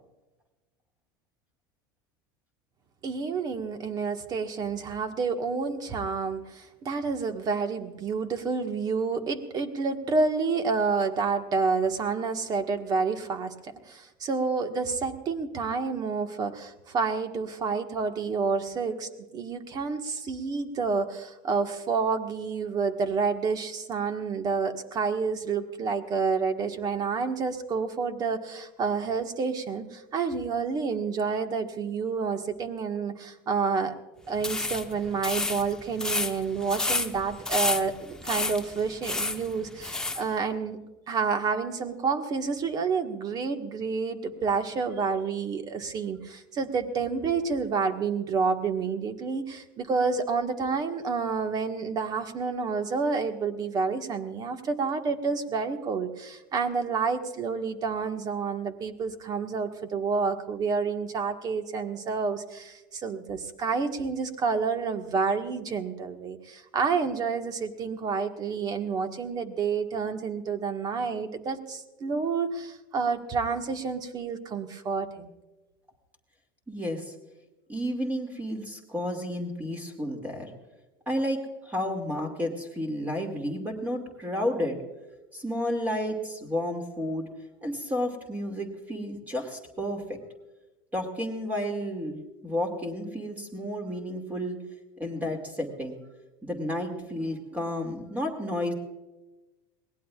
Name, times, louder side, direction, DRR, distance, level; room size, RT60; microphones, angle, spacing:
voice 1, 3.0-33.9 34.3-40.8 41.1-75.3, right 5 dB, 35° right, 6 dB, 1.6 m, -29 dB
sound 1, 34.3-40.3, left 2 dB, 5° left, 0.9 m, -31 dB
voice 2, 76.7-77.1 77.7-80.5 81.1-84.8 85.3-87.2 87.6-90.0 90.9-94.6 95.0-96.0 96.4-98.7, left 1 dB, 15° right, 3 dB, 2.4 m, -31 dB
22.0 x 18.0 x 2.5 m, 1.1 s
supercardioid pair, 105°, 11 cm